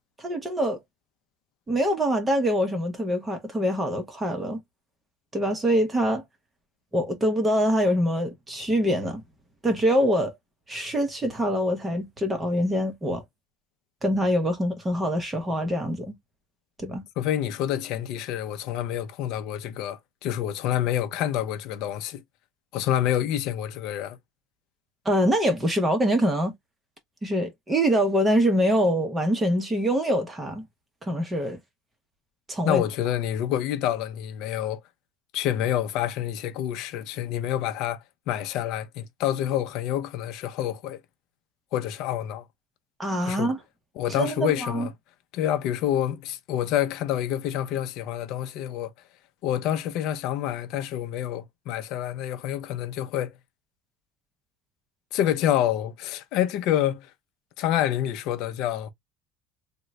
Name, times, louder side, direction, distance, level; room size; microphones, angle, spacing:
voice 1, 0.2-0.8 1.7-4.6 5.3-6.2 6.9-9.2 9.6-10.3 10.7-13.2 14.0-16.1 16.8-17.0 25.0-26.5 27.2-30.6 31.0-31.6 32.5-32.8 43.0-43.6 44.1-44.9, equal, 10° right, 0.7 m, -24 dB
voice 2, 17.2-22.2 22.7-24.2 32.6-34.8 35.3-38.0 38.3-41.0 41.7-42.4 43.2-43.5 44.0-44.9 45.3-48.9 49.4-53.3 55.1-57.1 57.6-58.9, left 11 dB, 50° left, 0.5 m, -27 dB
3.7 x 2.1 x 3.0 m
cardioid pair, 180°, 0 cm